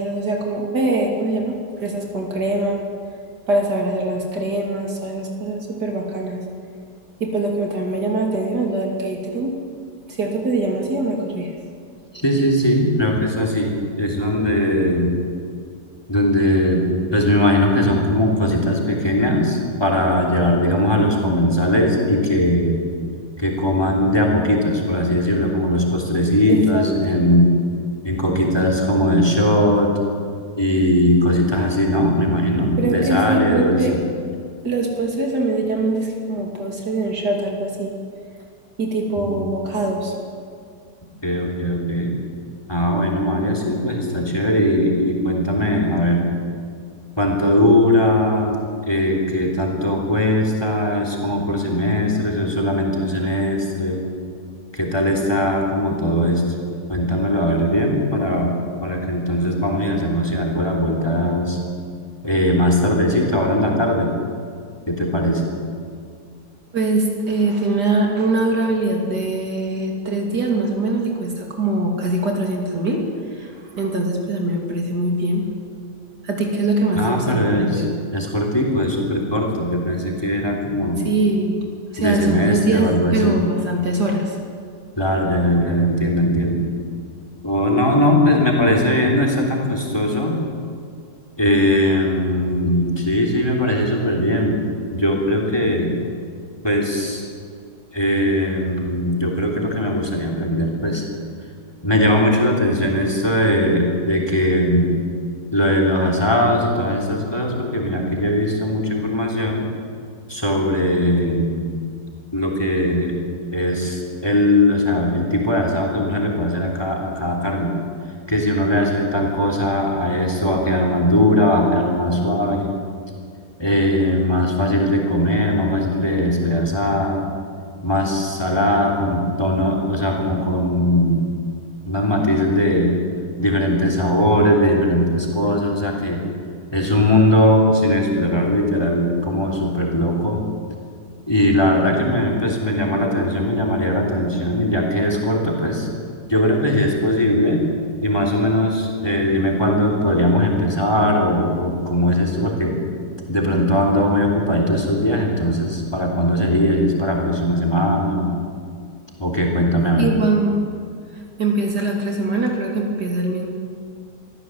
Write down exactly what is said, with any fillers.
O sea, como, ve, ¿cómo se llama? Fresas con crema, para saber hacer las cremas, todas esas cosas súper bacanas. Y pues lo que también me llama la atención es lo del catering. ¿Cierto que se llama así o me corriges? Sí, sí, sí, creo que es así. Es donde, donde, pues me imagino que son como cositas pequeñas para llevar, digamos, a los comensales y que, que coman de a poquitos, por así decirlo, como los postrecitos, Exacto. en, en coquitas como el shot y cositas así, ¿no? Me imagino, Creo de que sí, creo sales. que los postres también se llaman es que como postres en shot, algo así. Y tipo bocados. Ok, ok, ok. Ah, bueno, María, sí, pues está chévere. Y, y cuéntame, a ver, ¿cuánto dura? Eh, ¿qué tanto cuesta? ¿Es como por semestre? ¿Es solamente un semestre? ¿Qué tal está como todo esto? Cuéntamelo a ver bien para, para que entonces vamos y hacemos ya algo las vueltas eh, más tardecito, ahora en la tarde. ¿Qué te parece? Pues eh, tiene una, una durabilidad de tres días más o menos y cuesta como casi cuatrocientos mil. Entonces, pues a mí me parece muy bien. ¿A ti qué es lo que más te No, gusta pero comer? es, es cortico, es súper corto. Yo pensé que era como Sí, o de sea, son tres semestre días, o algo pero así. bastantes horas. Claro, ya, ya, ya, entiendo, entiendo. Oh, no, no, pues me parece bien, no está tan costoso. Eh, sí, sí, me parece súper bien. Yo creo que, pues, eh, yo creo que lo que me gustaría aprender, pues, me llama mucho la atención esto de, de que lo de los asados y todas estas cosas, porque mira que yo he visto mucha información sobre lo que es el, o sea, el tipo de asado que uno le puede hacer a cada, a cada carne. Que si uno le hace tal cosa a esto va a quedar más dura, va a quedar más suave, eh, más fácil de comer, más fácil de despedazar, más salada, con tono, o sea, como con unos matices de diferentes sabores, de diferentes cosas, o sea que es un mundo sin explorar literal, como súper loco. Y la verdad que me, pues, me llama la atención, me llamaría la atención, y ya que es corto, pues yo creo que sí es posible. Y más o menos eh, dime cuándo podríamos empezar o, o cómo es esto, porque de pronto ando muy ocupadito estos días, entonces ¿para cuándo sería? ¿Es para la próxima semana? ¿O qué? Cuéntame a ver. Igual empieza la otra semana, creo que empieza el mismo.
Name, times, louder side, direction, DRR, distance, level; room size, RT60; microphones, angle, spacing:
voice 1, 0.0-2.8 3.5-6.4 7.2-9.5 10.1-11.5 26.5-26.9 32.8-34.0 34.6-37.9 38.8-40.2 66.7-73.0 73.3-75.5 76.2-77.9 81.1-81.6 81.9-84.4 160.0-160.6 161.1-163.5, right 2 dB, 75° right, 1 dB, 3.5 m, -22 dB
voice 2, 12.1-15.2 16.1-22.8 23.4-27.5 28.0-29.9 30.6-34.0 39.1-39.5 41.2-42.1 42.7-46.3 47.2-48.6 48.8-54.1 54.7-56.4 56.9-61.6 62.2-64.1 64.9-65.4 76.9-77.8 78.1-81.1 82.0-83.4 85.0-86.6 87.4-90.4 91.4-95.9 96.6-97.2 97.9-101.0 101.8-104.9 105.5-109.6 110.3-111.6 112.3-113.1 113.5-117.7 118.3-122.7 123.6-127.3 127.8-131.3 131.9-132.9 133.4-136.2 136.7-140.4 141.3-145.9 146.3-147.6 148.0-152.8 153.3-158.4 159.2-160.1, left 1 dB, 15° left, 1 dB, 3.3 m, -19 dB
23.5 x 15.0 x 7.9 m, 2.2 s
omnidirectional pair, 1.8 m